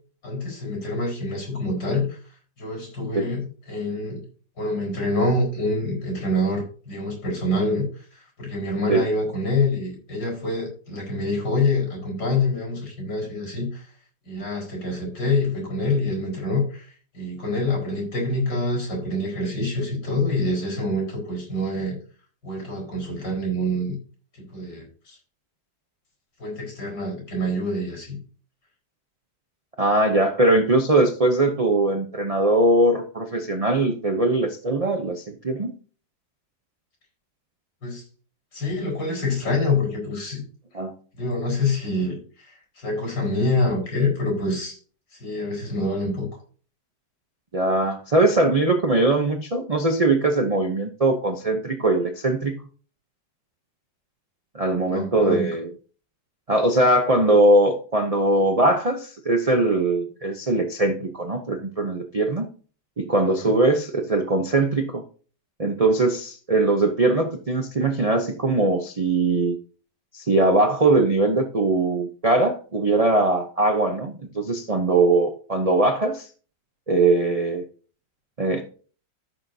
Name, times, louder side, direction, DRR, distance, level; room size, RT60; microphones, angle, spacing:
voice 1, 0.2-2.2 2.6-4.2 4.6-13.9 14.3-22.0 22.4-24.0 24.3-25.2 26.4-28.2 37.8-38.0 38.5-40.4 41.2-44.8 45.1-46.3 54.9-55.6 63.4-63.5, left 2 dB, 75° left, -1 dB, 5.1 m, -26 dB
voice 2, 29.8-35.7 40.7-40.9 47.5-52.6 54.5-55.7 56.5-62.5 63.0-65.0 65.6-69.6 70.1-76.3 76.9-77.6 78.4-78.6, right 2 dB, 55° right, 5 dB, 0.4 m, -21 dB
14.5 x 6.3 x 2.7 m, 0.40 s
omnidirectional pair, 2.0 m